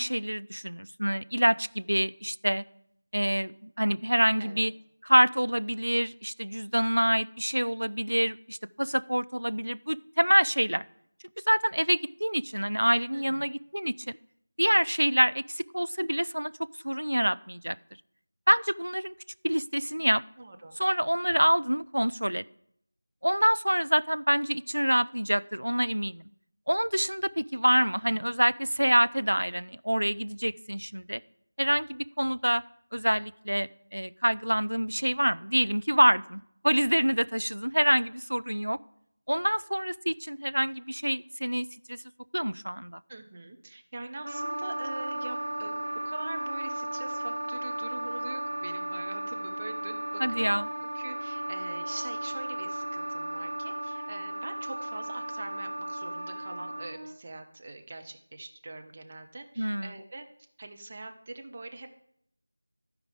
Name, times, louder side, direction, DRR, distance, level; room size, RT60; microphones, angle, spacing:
voice 1, 0.0-2.6 3.1-4.7 5.0-10.8 11.5-14.2 14.6-16.5 16.8-17.8 18.5-19.1 19.4-20.2 20.8-22.4 23.2-26.2 26.7-31.2 31.6-32.6 32.9-38.8 39.3-42.0 42.3-43.0 50.2-50.7 59.6-59.9, equal, 80° right, 16 dB, 0.3 m, -26 dB
voice 2, 13.1-13.4 20.4-20.7 27.8-28.3 43.1-45.7 46.0-50.5 50.9-60.2 60.6-62.1, right 2 dB, 30° right, 4 dB, 0.6 m, -43 dB
Wind instrument woodwind instrument, 44.2-57.1, right 1 dB, 65° right, 2.0 m, -35 dB
13.0 x 4.8 x 4.8 m, 0.71 s
figure-of-eight pair, 170°, 0 cm